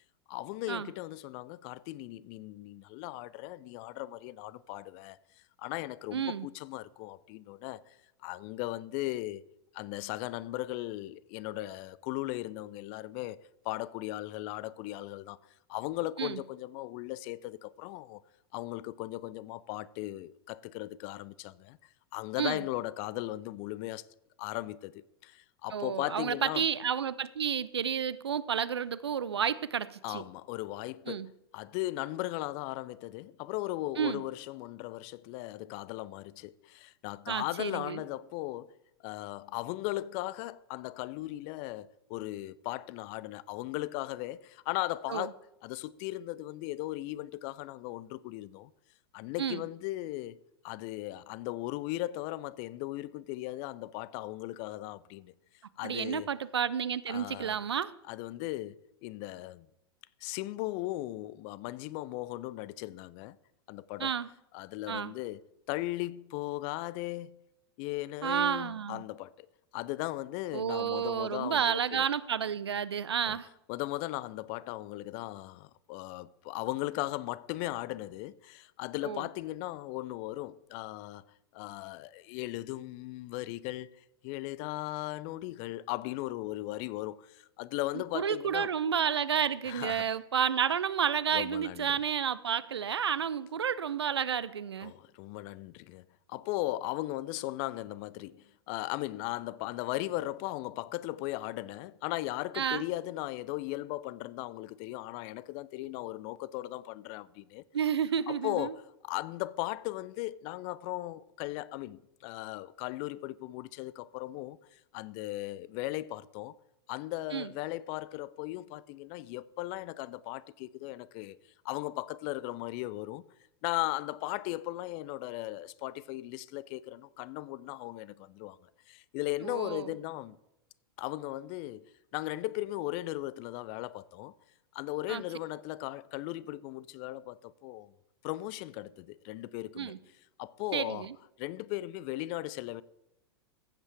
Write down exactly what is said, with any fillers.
அவங்க ஆ. என்கிட்ட வந்து சொன்னாங்க, "கார்த்தி நீ நீ நீ நல்லா ஆடுற. நீ ஆடுற மாரியே நானும் பாடுவேன். ஆனா எனக்கு ரொம்ப ம். கூச்சமா இருக்கும்." அப்படின்னோன, அங்க வந்து அந்த சக நண்பர்கள் என்னோட குழுவுல இருந்தவங்க எல்லாருமே பாடக்கூடிய ஆள்கள், ஆடக்கூடிய ஆள்கள் தான். அவங்கள ம். கொஞ்சம் கொஞ்சமா உள்ள சேர்த்ததுக்கப்புறம், அவங்களுக்கு கொஞ்சம் கொஞ்சமா பாட்டு கத்துக்கிறதுக்கு ஆரம்பிச்சாங்க. அங்க தான் ம். எங்களோட காதல் வந்து முழுமையா ஸ் ஆரம்பித்தது. ஓ! அப்போ அவங்கள பார்த்தீங்கன்னா பத்தி அவங்கள பத்தி தெரியறதுக்கும், பழகுறதுக்கும் ஒரு வாய்ப்பு கிடைச்சுச்சு. ஆமா. ஒரு வாய்ப்பு. ம். அது நண்பர்களா தான் ஆரம்பித்தது. அப்புறம் ஒரு ஒரு ம். வருஷம், ஒன்றரை வருஷத்துல அது காதலா மாறுச்சு. நான் ஆ, காதல் சரிங்க. ஆனதப்போ, அ அவங்களுக்காக அந்த கல்லூரியில ஒரு பாட்டு நான் ஆடுனேன். அவங்களுக்காகவே. ஆனா அத பா ஓ! அத சுத்தி இருந்தது வந்து ஏதோ ஒரு ஈவென்ட்டுக்காக நாங்க ஒன்று கூடியிருந்தோம். அன்னைக்கு ம். வந்து அது அந்த ஒரு உயிர தவிர மத்த எந்த உயிருக்கும் தெரியாது, அந்த பாட்டு அவங்களுக்காக தான் அப்படின்னு. அப்படி அது என்ன பாட்டு பாடுனீங்கன்னு ஆ தெரிஞ்சுக்கலாமா? அது வந்து இந்த சிம்புவும், ம மஞ்சிமா மோகனும் நடிச்சிருந்தாங்க, அந்த ஆ. படம். அதுல ஆ. வந்து "தள்ளி போகாதே ஏனையும்" ஆ. அந்த பாட்டு. அதுதான் வந்து ஓ! நான் மொத மொத ரொம்ப அவங்களுக்கு அழகான பாடல்ங்க அது. ஆ. மொத மொத நான் அந்த பாட்ட அவங்களுக்கு தான் அ அவங்களுக்காக மட்டுமே ஆடுனது. அதுல ஓ! பார்த்தீங்கன்னா, ஒண்ணு வரும். ஆ ஆ "எழுதும் வரிகள் எழுதா நொடிகள்" அப்படின்னு ஒரு ஒரு வரி வரும். அதுல உங்க வந்து குரல் கூட பார்த்தீங்கன்னா ரொம்ப அழகா இருக்குங்க. ப நடனம் அழகா ரொம்ப நன்றி. இருந்துச்சான்னு நான் பார்க்கல. ஆனா உங்க குரல் ரொம்ப அழகா இருக்குங்க. ஓ! ரொம்ப நன்றிங்க. அப்போ அவங்க வந்து சொன்னாங்க இந்த மாதிரி. அ ஐ மீன் நான் அந்த ப அந்த வரி வர்றப்போ அவங்க பக்கத்துல போய் ஆடுனேன். ஆனா யாருக்கும் ஆ. தெரியாது நான் ஏதோ இயல்பா பண்றேன்னு தான் அவங்களுக்கு தெரியும். ஆனா எனக்கு தான் தெரியும் நான் ஒரு நோக்கத்தோட தான் பண்றேன் அப்படின்னு. அப்போ அந்த பாட்டு வந்து நாங்க அப்புறம் கல்யா ஐ மீன் அ கல்லூரி படிப்பு முடிச்சதுக்கு அப்புறமும் அந்த வேலை பார்த்தோம். அந்த ம். வேலை பார்க்கிறப்பயும் பார்த்தீங்கன்னா, எப்பல்லாம் எனக்கு அந்த பாட்டு கேட்குதோ, எனக்கு அவங்க பக்கத்துல இருக்கிற மாரியே வரும். நான் அந்த பாட்டு எப்பல்லாம் என்னோட Spotify லிஸ்ட்ல கேட்கிறேனோ, கண்ண மூடுனா அவங்க எனக்கு வந்துருவாங்க. இதுல என்ன ஒரு ஓ! இதுன்னா, அவங்க வந்து நாங்க ரெண்டு பேருமே ஒரே நிறுவனத்துல தான் வேல பார்த்தோம். அந்த ஒரே ஆ, சரி. நிறுவனத்துல க கல்லூரி படிப்பு முடிச்சு வேல பார்த்தப்போ, புரமோஷன் கிடைத்தது ரெண்டு பேருக்குமே. ம். அப்போ சரிங்க. ரெண்டு பேருமே வெளிநாடு செல்ல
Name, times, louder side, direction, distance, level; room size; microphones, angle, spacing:
voice 1, 0.3-5.2 5.6-8.0 8.2-9.5 9.7-13.4 13.6-15.4 15.7-18.2 18.5-21.8 22.1-24.0 24.4-26.7 30.0-38.7 39.0-48.7 49.1-50.4 50.6-55.3 55.8-56.3 57.1-57.6 58.1-59.7 60.2-63.4 63.7-64.1 64.5-65.4 65.7-67.4 67.8-69.5 69.7-72.1 73.3-73.4 73.7-81.2 81.5-83.9 84.2-88.7 89.7-90.1 91.3-92.0 94.8-107.6 108.3-116.5 116.9-121.4 121.6-123.2 123.6-128.6 128.9-130.4 131.0-131.8 132.1-134.3 134.7-137.9 138.2-139.9 140.4-141.1 141.4-142.8, left 17 dB, 40° left, 0.4 m, -37 dB
voice 2, 6.1-6.5 16.2-16.4 22.4-22.6 25.7-30.2 31.1-31.3 34.0-34.2 37.3-38.0 45.1-45.3 49.4-49.6 55.8-57.9 64.0-64.3 64.9-65.1 68.2-69.0 70.5-73.5 79.0-79.2 87.9-94.9 102.6-102.8 107.7-108.7 117.3-117.5 129.4-129.9 135.1-135.2 139.7-140.0 140.7-141.1, right 8 dB, 80° right, 0.5 m, -31 dB
15.0 x 8.0 x 3.3 m
figure-of-eight pair, 95°, 14 cm